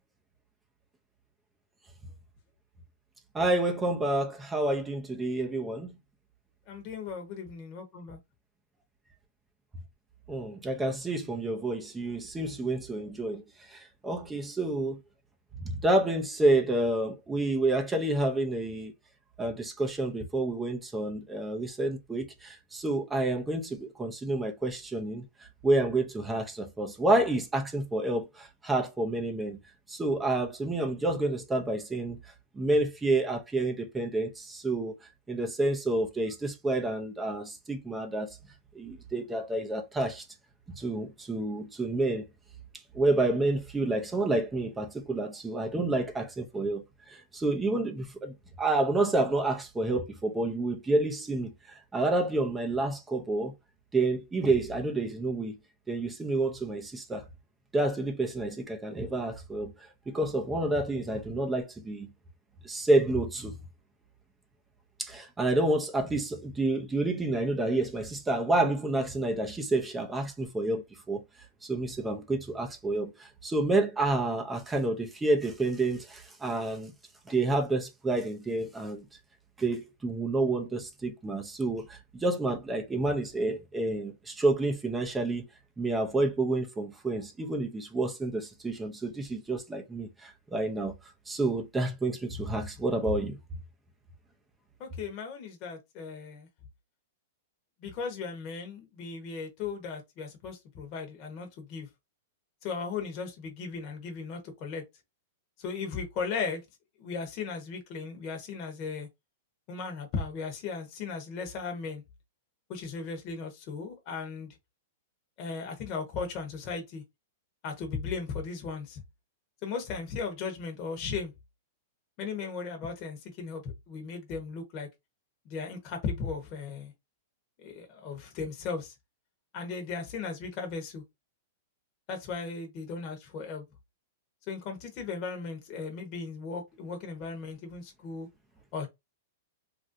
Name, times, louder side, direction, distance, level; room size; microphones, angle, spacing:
voice 1, 3.3-5.9 10.3-13.4 13.7-15.0 15.6-18.9 19.4-29.6 29.9-32.2 32.5-35.0 35.3-38.4 38.7-40.2 40.8-42.3 42.9-53.5 53.9-55.5 55.9-57.3 57.7-59.7 60.1-62.1 62.6-63.5 65.0-70.8 71.1-71.2 71.6-76.9 77.3-79.1 79.6-85.5 85.8-90.9 91.3-93.4, right 2 dB, 10° right, 0.6 m, -29 dB
voice 2, 6.7-8.2 94.8-96.5 97.8-101.9 102.6-104.8 105.6-106.6 107.0-109.1 109.7-112.0 112.7-114.6 115.4-117.0 117.6-119.0 119.6-121.3 122.2-124.9 125.4-126.9 127.6-128.9 129.5-131.0 132.1-133.6 134.5-138.3 138.7-138.9, left 5 dB, 40° left, 1.0 m, -37 dB
3.2 x 2.5 x 2.6 m
hypercardioid pair, 145°, 0 cm